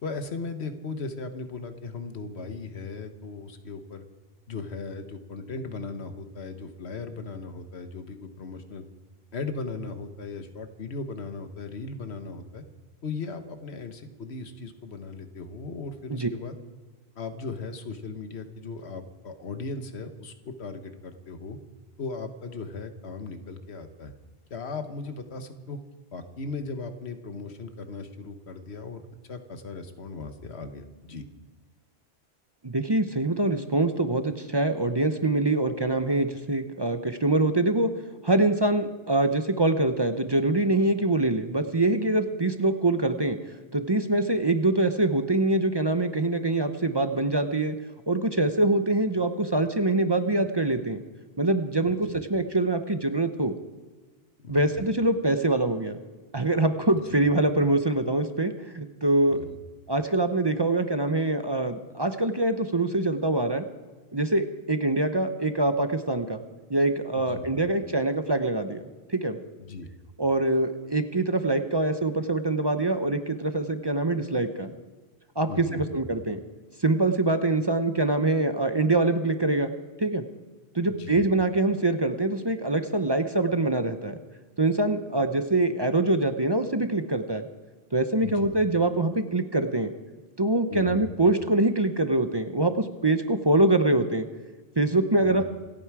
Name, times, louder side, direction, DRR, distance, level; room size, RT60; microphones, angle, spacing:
voice 1, 0.0-4.0 4.5-8.9 9.3-12.6 13.0-16.6 17.2-21.6 22.0-24.1 24.5-25.8 26.1-31.2 51.8-52.2 54.4-54.8 57.1-57.2 59.3-59.6 67.1-67.5 69.6-69.9 75.5-76.0 80.9-81.2 88.2-88.5 90.7-91.0 95.2-95.4, left 3 dB, 90° left, 8 dB, 1.5 m, -37 dB
voice 2, 32.6-37.9 38.2-43.4 43.7-47.8 48.1-51.0 51.4-53.5 54.5-56.0 56.3-59.4 59.9-63.6 64.1-66.4 66.7-68.8 69.1-69.4 70.2-74.7 75.4-76.4 76.8-79.7 80.0-80.2 80.7-84.2 84.6-87.5 87.9-89.9 90.4-94.3 94.8-95.4, right 2 dB, 25° right, 8 dB, 0.7 m, -24 dB
27.0 x 9.2 x 4.8 m, 1.4 s
omnidirectional pair, 1.1 m